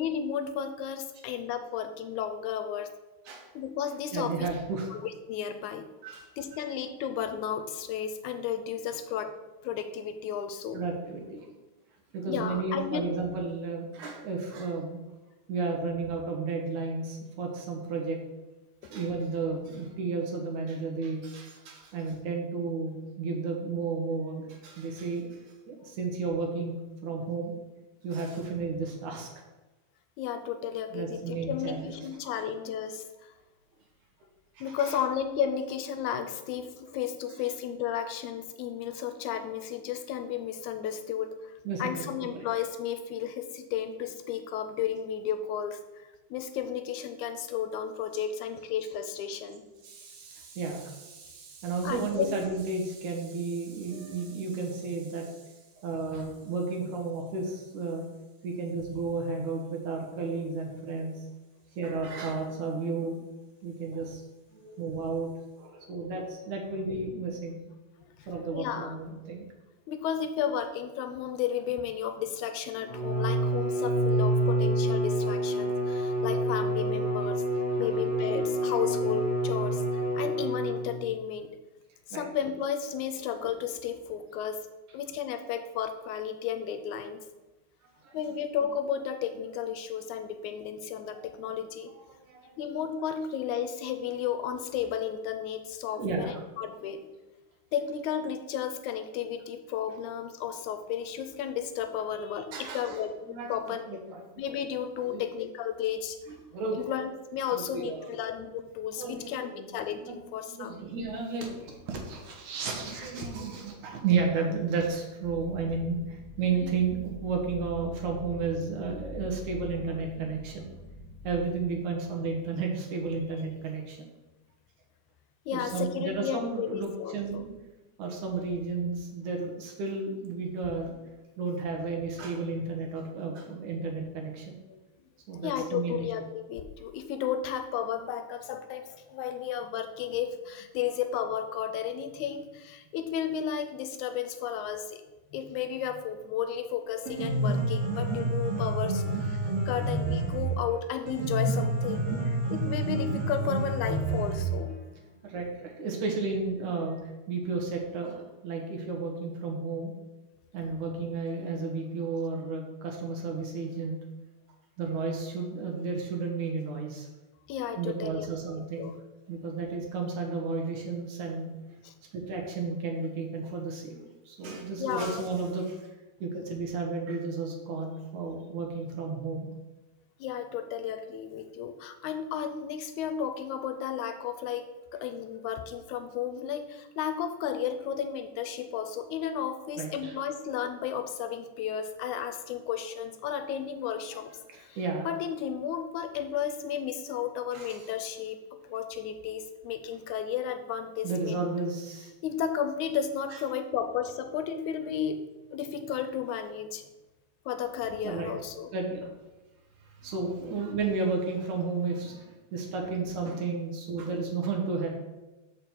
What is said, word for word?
Many remote workers end up working longer hours because this Yeah, they office have is to. always nearby. This can lead to burnout, stress, and reduces pro- productivity also. Productivity, because Yeah, many, I for will. example, uh, if um, we are running out of deadlines for some project, even the T Ls or the manager, they I mean tend to give the more more work. They say, since you're working from home, you have to finish this task. Yeah, totally agree That's with the you. main challenge. Communication challenges because online communication lacks the face-to-face interactions, emails or chat messages can be misunderstood, and some Misunderstood, right? employees may feel hesitant to speak up during video calls. Miscommunication can slow down projects and create frustration. Yeah, and also And one then, disadvantage can be, you, you can say that uh, working from office, uh, we can just go hang out with our colleagues and friends, share our thoughts, our view. We can just move out. So that's that will be missing from the work from yeah, home thing. because if you're working from home, there will be many of distraction at home. Like homes are full of potential distractions, like family members, maybe pets, household chores, and even entertainment. Some Right. employees may struggle to stay focused, which can affect work quality and deadlines. When we talk about the technical issues and dependency on the technology, remote work relies heavily on stable internet, software, and Yeah. hardware. Technical glitches, connectivity problems, or software issues can disturb our work if you are working properly. Maybe due to technical glitch, employees may also need to learn new tools, which can be challenging for some. Yeah, that that's true. I mean, main thing working uh, from home is uh, a stable internet connection. Everything depends on the internet, stable internet connection. If Yeah, some there are security and some privacy location also. or some regions there still we uh, don't have any stable internet or uh, internet connection. So Yeah, I that's the main totally issue. agree with you. If we don't have power backup, sometimes while we are working, if there is a power cut or anything, it will be like disturbance for us. If maybe we are fo- morely focusing and working, but due to powers cut and we go out and we enjoy something, it may be difficult for our life also. Right, right. Especially in uh, B P O sector, like if you're working from home and working uh, as a B P O or a customer service agent, the noise should uh, there shouldn't be any noise Yeah, I in the totally calls or agree with something, you. because that is comes under violations and strict action can be taken for the same. So this is also Yeah, one of the, you can say, disadvantages or con for working from home. Yeah, I totally agree with you. And on next, we are talking about the lack of like in working from home, like lack of career growth and mentorship. Also, in an office, Right. employees learn by observing peers and asking questions or attending workshops. Yeah. But in remote work, employees may miss out our mentorship opportunities, making career There is advancement. always. If the company does not provide proper support, it will be difficult to manage for the career Right. also. Career. So when we are working from home, if we're stuck in something, so there is no one to help.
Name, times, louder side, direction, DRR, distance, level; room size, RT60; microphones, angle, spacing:
voice 1, 0.0-2.9 3.5-4.5 4.9-5.9 6.4-9.4 9.6-10.8 12.3-13.2 18.8-18.9 30.2-33.3 34.6-41.5 41.8-49.6 51.8-52.4 66.7-66.8 68.2-69.0 69.9-77.4 77.8-81.5 82.1-84.7 84.9-87.2 88.1-91.9 92.6-97.1 97.7-103.1 103.5-103.8 104.4-106.2 106.8-110.0 110.3-110.8 125.5-127.4 130.6-130.7 134.7-134.8 135.3-145.0 145.3-155.0 167.5-168.3 168.8-169.0 171.8-171.9 174.8-175.3 180.2-184.7 184.9-194.8 195.1-198.4 198.7-201.5 202.2-205.2 205.5-206.9 207.5-208.7, left 8 dB, 85° left, 9 dB, 2.0 m, -33 dB
voice 2, 4.1-4.9 6.0-6.3 10.7-11.5 12.1-15.0 15.5-18.2 18.8-25.4 25.7-27.5 28.0-29.3 30.9-31.9 34.6-35.0 41.6-42.4 49.8-55.4 55.8-58.1 58.4-61.3 61.8-63.2 63.6-64.2 64.5-65.3 65.6-67.6 68.3-69.5 77.8-77.9 82.1-82.2 88.0-88.2 91.1-91.2 92.1-92.6 96.0-96.4 102.5-104.2 105.0-105.2 106.5-106.9 107.5-108.2 108.9-109.2 109.5-109.7 110.0-110.1 110.5-120.7 121.2-124.1 125.5-127.5 128.0-131.0 131.4-134.5 135.3-136.1 155.2-159.9 160.5-164.0 164.8-167.1 167.7-168.9 169.3-171.8 172.1-175.9 176.2-179.5 189.8-190.2 194.5-195.1 197.5-197.9 201.0-202.1 207.8-208.3 208.7-209.1 210.0-214.9, right 4 dB, 80° right, 1 dB, 2.7 m, -33 dB
Bowed string instrument, 72.8-81.1, right 1 dB, 20° left, 2.0 m, -28 dB
sound 1, 115.2-121.4, equal, 40° left, 2.1 m, -45 dB
Piano, 146.9-154.9, right 2 dB, 50° right, 3.4 m, -29 dB
6.9 x 6.2 x 4.5 m, 1.1 s
omnidirectional pair, 3.4 m